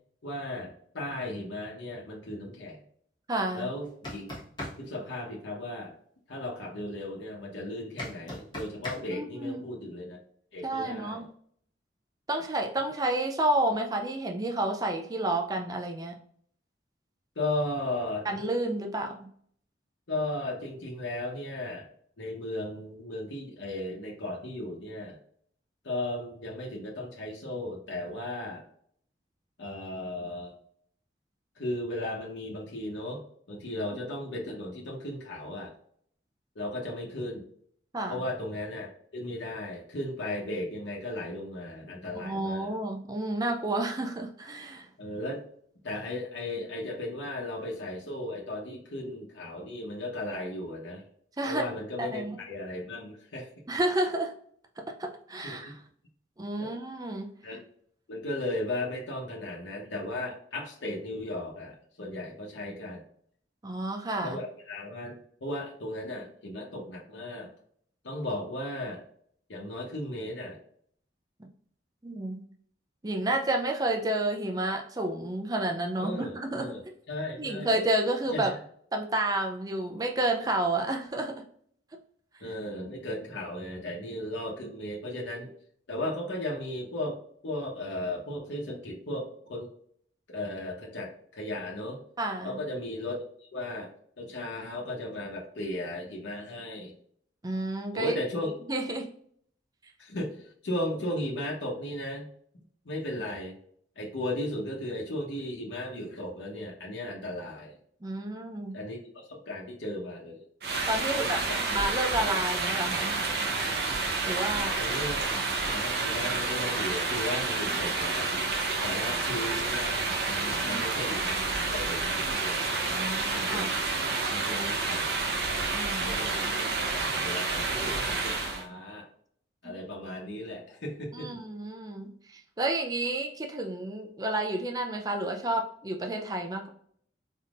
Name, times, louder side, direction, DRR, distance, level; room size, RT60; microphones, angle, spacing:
voice 1, 0.2-2.8 3.5-4.3 4.8-5.9 6.3-10.2 10.5-11.2 17.4-18.4 20.1-21.9 22.2-25.2 25.8-28.6 29.6-30.5 31.6-35.7 36.5-37.5 38.1-42.7 45.0-45.4 45.8-51.0 51.4-53.5 55.4-55.7 56.6-56.7 57.4-57.6 58.1-63.0 64.2-67.5 68.0-69.0 69.5-70.6 76.0-76.8 77.1-77.8 78.3-78.4 82.4-85.5 85.9-87.2 87.4-89.7 90.3-92.0 92.4-93.2 93.5-93.9 94.2-96.9 97.9-98.5 100.0-102.3 102.8-103.6 104.0-107.7 108.7-109.0 109.3-110.4 111.1-111.6 114.8-115.4 115.7-118.4 118.8-122.7 123.3-123.8 124.3-125.2 126.0-129.1 129.6-131.4, left 1 dB, 85° left, -3 dB, 1.0 m, -36 dB
voice 2, 3.3-3.7 9.1-9.6 10.6-11.3 12.3-16.2 18.2-19.3 37.9-38.2 42.1-44.9 51.4-51.6 52.1-52.4 53.7-54.3 55.0-55.8 56.4-57.3 63.6-64.4 72.0-72.4 73.0-76.7 77.4-78.5 78.9-81.4 92.2-92.6 97.4-98.1 98.4-99.1 108.0-108.7 110.9-111.4 111.7-113.2 114.3-114.8 117.7-117.8 120.6-120.8 122.9-123.7 125.7-126.2 131.1-136.7, right 1 dB, 20° right, 3 dB, 0.5 m, -30 dB
sound 1, 3.8-4.8 8.0-9.0, left 1 dB, 25° left, 1.2 m, -37 dB
sound 2, 110.6-128.6, right 3 dB, 60° right, 0.8 m, -29 dB
4.1 x 3.5 x 2.4 m, 0.63 s
head